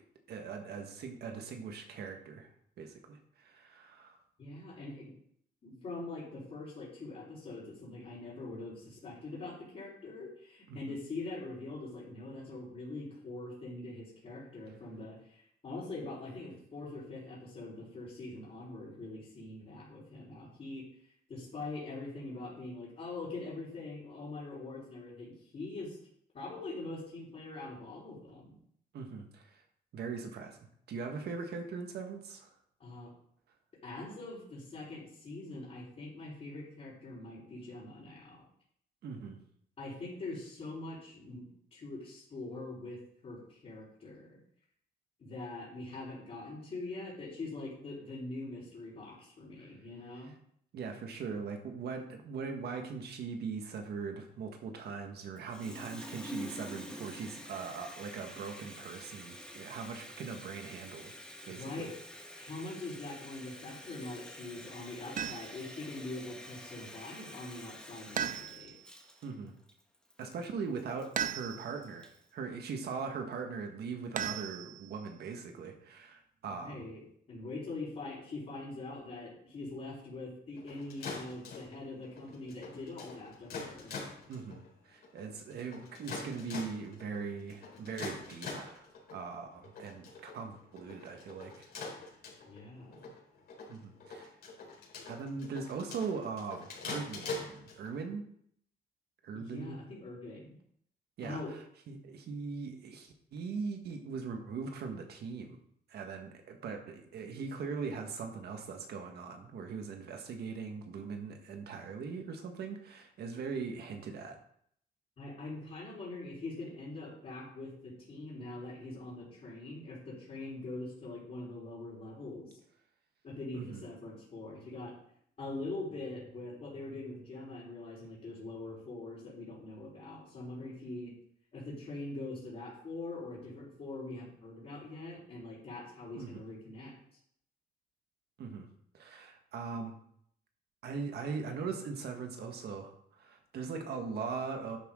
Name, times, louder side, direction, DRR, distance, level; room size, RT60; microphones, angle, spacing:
voice 1, 0.3-2.5 2.8-4.2 10.7-11.0 28.9-29.6 29.9-30.6 30.9-32.5 39.0-39.4 49.6-49.7 50.2-50.3 50.7-61.1 61.5-61.9 69.2-69.5 70.2-76.8 84.3-92.0 93.7-94.4 95.1-98.2 99.2-99.8 101.2-105.6 105.9-114.4 123.5-123.8 136.1-136.4 138.4-138.7 138.9-139.9 140.8-144.8, right 5 dB, 75° right, 4 dB, 1.6 m, -40 dB
voice 2, 4.4-5.1 5.6-20.8 21.3-26.0 26.3-28.5 32.8-33.1 33.8-38.4 39.8-43.0 43.2-44.4 45.2-50.3 61.5-61.9 62.4-68.8 76.5-77.0 77.3-83.9 92.4-93.1 99.4-100.6 101.2-101.5 115.2-122.5 123.2-124.9 125.4-131.1 131.5-136.9, left 2 dB, 40° left, -9 dB, 4.3 m, -43 dB
Water tap faucet, 55.4-72.3, equal, 5° left, 1.7 m, -48 dB
sound 1, 65.2-65.7 68.2-68.9 71.2-71.9 74.2-75.0, right 9 dB, 55° right, 0.7 m, -37 dB
sound 2, 80.6-98.0, left 3 dB, 70° left, 4.6 m, -44 dB
11.5 x 9.7 x 3.8 m, 0.67 s
cardioid pair, 140°, 17 cm